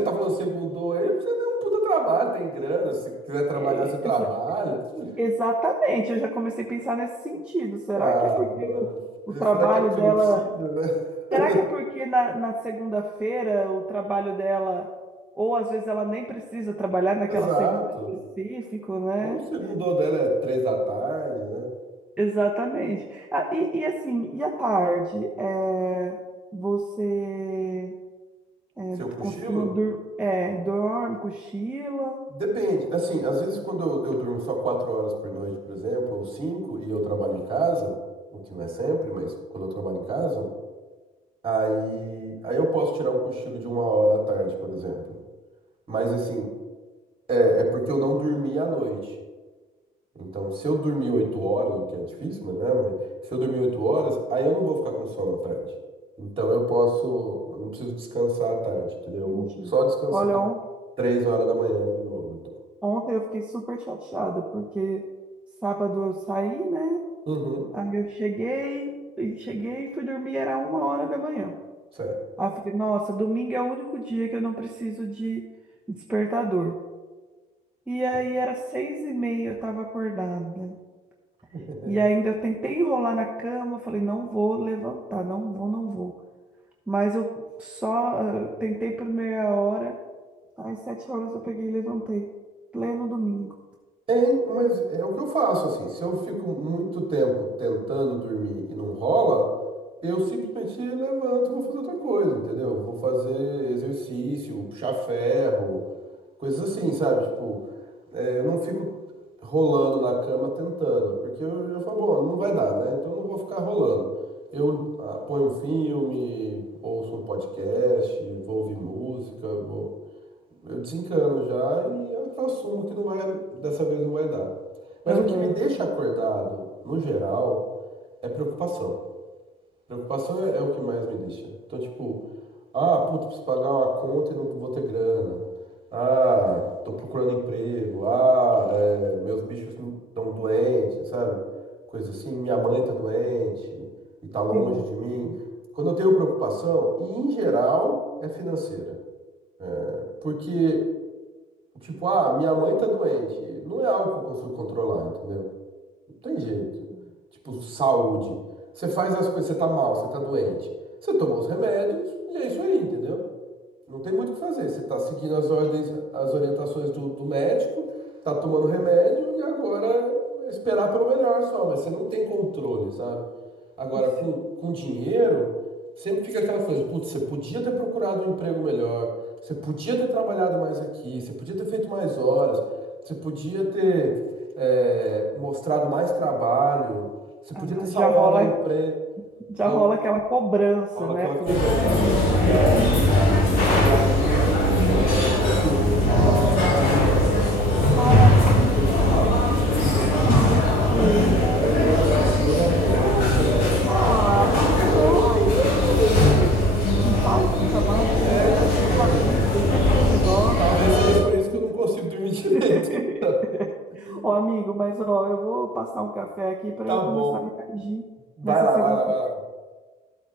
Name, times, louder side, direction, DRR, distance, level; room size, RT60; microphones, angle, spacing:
voice 1, 0.0-5.1 7.9-8.9 9.3-9.7 10.0-10.1 10.6-11.0 11.3-11.6 17.3-18.1 19.2-21.7 29.0-29.7 32.3-38.0 38.3-40.5 41.4-45.2 45.9-46.5 47.3-49.1 50.2-53.0 53.3-55.7 56.2-60.2 61.0-62.4 67.3-67.7 72.0-72.2 81.5-82.0 94.1-99.5 100.0-105.8 106.4-107.6 108.1-108.9 109.4-114.1 114.5-119.9 120.6-124.5 125.1-127.6 128.2-129.0 129.9-131.4 131.7-132.2 132.7-135.4 135.9-141.4 141.9-143.9 144.3-145.4 145.7-149.0 149.6-150.8 151.8-155.5 156.2-156.7 157.4-158.3 158.8-160.7 161.0-163.2 163.9-167.9 168.2-173.2 173.8-175.5 176.0-179.1 179.4-182.6 183.1-184.2 184.6-187.1 187.5-189.0 189.6-189.9 191.0-193.2 193.8-197.4 197.8-198.2 201.5-204.1 208.1-209.2 210.6-213.3 214.0-214.3 216.9-217.4 218.4-219.4, right 2 dB, 35° right, 0 dB, 3.0 m, -25 dB
voice 2, 3.5-4.3 5.2-8.9 9.3-10.4 11.3-14.9 15.3-17.7 18.1-19.4 22.2-26.2 26.5-27.9 28.8-32.2 59.2-59.7 60.1-60.6 62.8-65.0 65.6-67.0 67.7-71.5 72.4-75.4 75.9-76.7 77.9-80.8 81.8-86.1 86.9-87.3 87.6-89.9 90.6-92.3 92.7-93.5 125.1-125.6 144.5-144.8 145.2-145.4 156.9-157.0 187.5-188.5 189.5-191.6 191.8-192.2 192.7-193.6 196.0-196.7 198.0-202.5 202.8-203.0 203.9-206.6 207.0-208.6 209.0-210.8 211.5-211.6 212.5-213.0 213.4-213.7 213.9-218.0 218.4-219.4, right 2 dB, 5° right, -2 dB, 1.0 m, -27 dB
sound 1, 191.5-211.2, left 1 dB, 60° left, 3.4 m, -20 dB
13.0 x 8.4 x 3.3 m, 1.3 s
cardioid pair, 110°, 17 cm